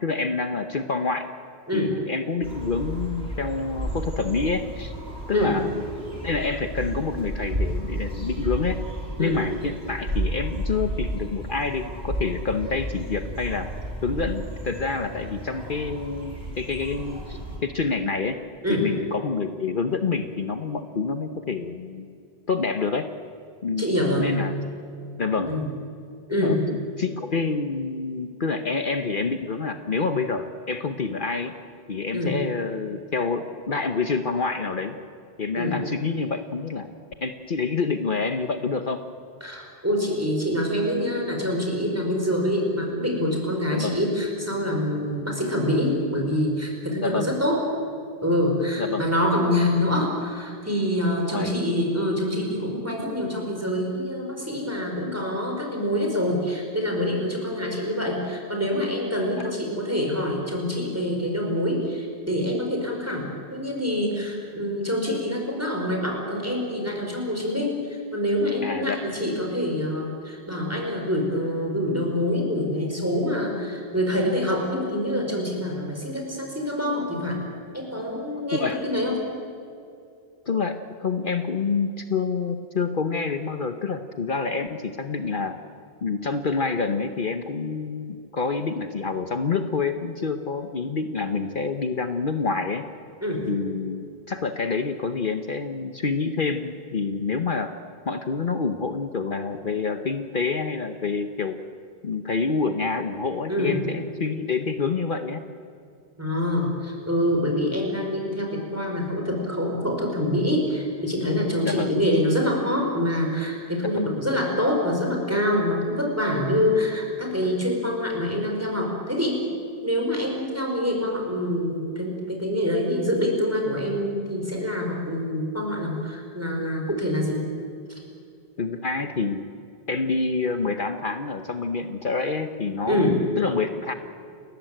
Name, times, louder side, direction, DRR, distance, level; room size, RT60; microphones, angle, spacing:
voice 1, 0.0-1.3 1.7-4.9 5.3-5.7 6.2-8.8 9.2-13.7 14.0-18.4 18.7-22.1 22.5-23.1 23.6-23.9 24.2-24.5 25.2-25.5 26.3-31.6 31.9-35.0 35.4-36.9 37.2-39.0 43.7-44.0 47.0-47.3 48.8-49.1 51.3-51.5 59.4-59.6 68.6-69.0 78.5-78.8 80.5-85.6 86.0-92.8 93.5-97.7 98.1-101.6 102.0-105.4 111.6-112.0 113.9-114.2 128.6-129.4 129.9-133.9, left 4 dB, 55° left, 7 dB, 1.1 m, -27 dB
sound 1, 2.4-17.6, right 1 dB, 70° right, 7.2 m, -32 dB
voice 2, 23.8-24.4 25.4-25.7 26.3-26.7 32.1-32.4 35.5-35.8 39.4-47.6 48.2-77.4 77.7-79.1 93.2-93.5 103.5-103.8 106.2-119.4 119.8-127.4 132.9-133.2, left 1 dB, 15° right, 0 dB, 5.0 m, -25 dB
29.5 x 14.0 x 9.0 m, 2.4 s
omnidirectional pair, 1.1 m